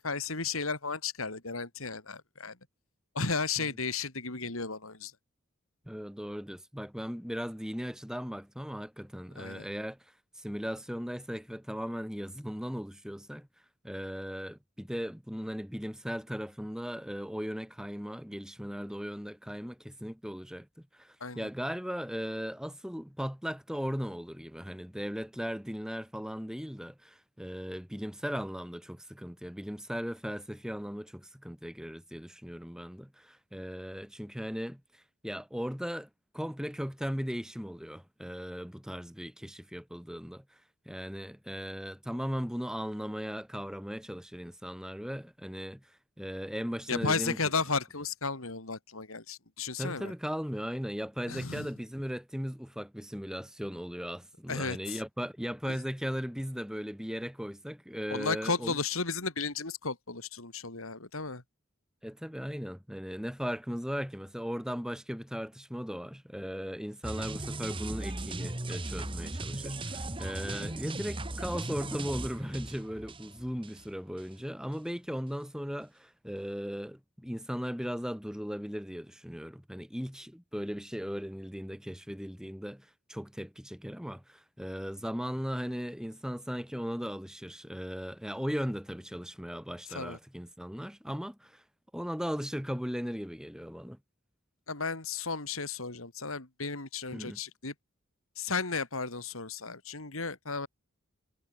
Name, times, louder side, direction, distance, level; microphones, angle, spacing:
voice 1, 0.0-2.6 3.1-5.1 9.4-9.7 21.2-21.5 46.9-50.1 51.3-51.7 54.5-55.0 55.7-55.8 58.1-61.4 89.9-90.2 94.7-97.7 98.4-100.7, left 4 dB, 85° left, 3.5 m, -34 dB
voice 2, 5.9-10.0 10.4-13.5 13.8-20.7 20.9-36.1 36.3-40.4 40.8-45.8 46.2-47.4 49.8-58.8 62.0-91.6 91.9-94.0 97.1-97.4, equal, 5° right, 3.2 m, -37 dB
sound 1, 67.0-73.9 74.2-74.3, right 2 dB, 25° right, 1.8 m, -37 dB
head